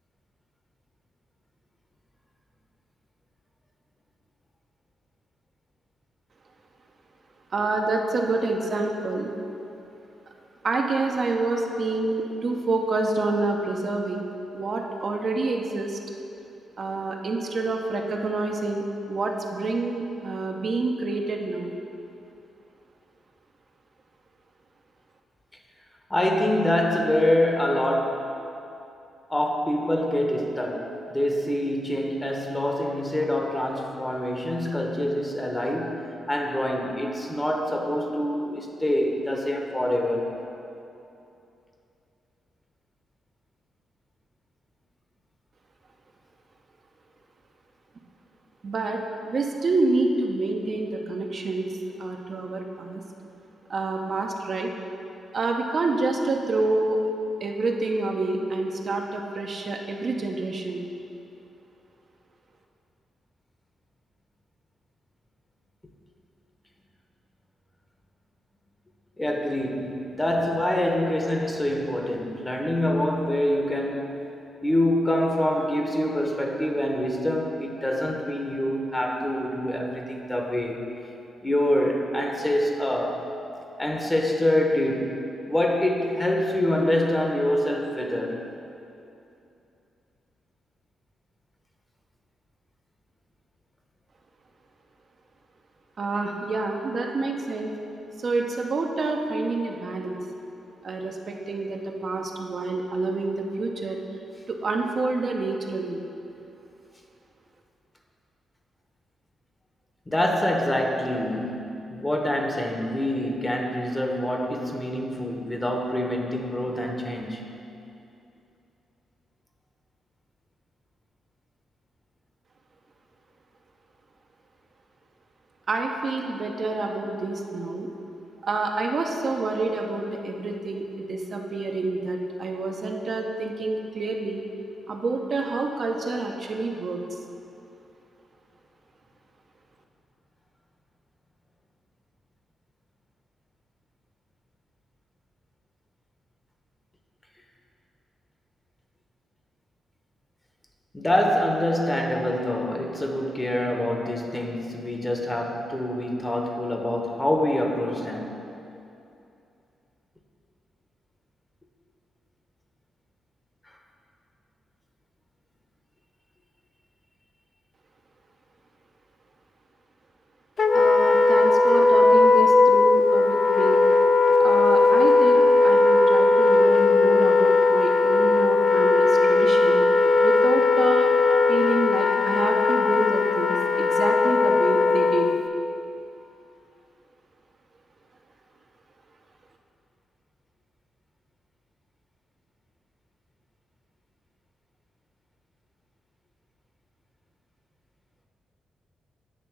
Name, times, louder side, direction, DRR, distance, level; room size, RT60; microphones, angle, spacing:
voice 1, 7.5-9.3 10.6-14.3 14.5-16.0 16.8-21.7 48.6-51.7 52.0-53.0 53.7-54.7 55.3-57.0 57.4-60.9 96.0-97.7 98.2-100.2 100.8-104.0 104.5-106.1 125.7-127.9 128.4-134.4 134.9-137.0 170.7-173.8 174.4-179.8 180.2-181.1 181.5-185.3, right 3 dB, 55° right, 1 dB, 0.7 m, -28 dB
voice 2, 26.1-28.3 29.3-36.0 36.3-40.4 69.2-74.2 74.6-80.9 81.4-83.3 83.8-85.2 85.5-88.4 110.1-117.5 150.9-158.3, left 1 dB, 20° left, 2 dB, 1.1 m, -26 dB
Wind instrument woodwind instrument, 170.6-185.5, left 3 dB, 50° left, 0.3 m, -18 dB
8.8 x 3.4 x 6.0 m, 2.7 s
supercardioid pair, 50°, 0 cm